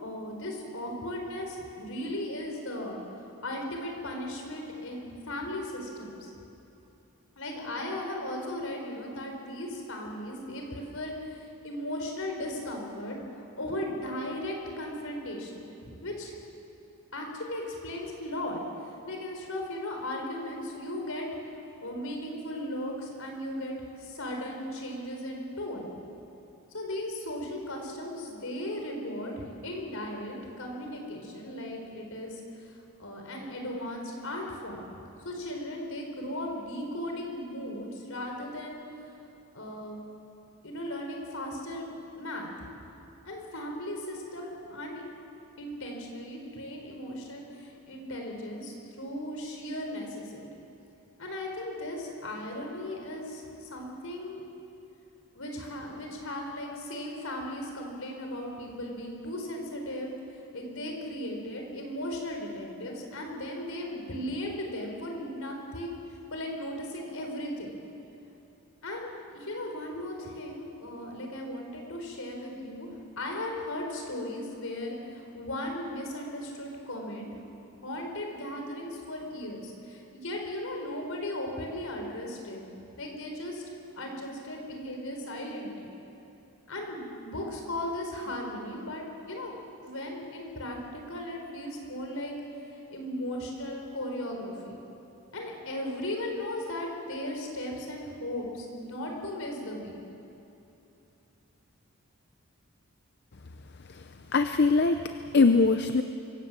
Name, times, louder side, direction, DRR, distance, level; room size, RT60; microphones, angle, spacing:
voice 1, 0.0-3.0 3.4-6.3 7.4-16.3 17.1-18.6 19.1-21.3 21.8-25.9 26.7-32.7 33.0-34.8 35.2-38.8 39.5-40.0 40.6-41.9 42.1-42.5 43.3-45.0 45.6-50.4 51.2-54.4 55.3-60.1 60.5-67.7 68.8-72.9 73.2-77.3 77.8-82.6 83.0-85.9 86.7-89.5 89.8-92.3 92.7-94.8 95.3-100.0, left 1 dB, 70° left, 2 dB, 4.3 m, -37 dB
voice 2, 104.3-106.0, left 4 dB, 50° left, 8 dB, 0.6 m, -22 dB
25.0 x 16.5 x 7.5 m, 2.9 s
head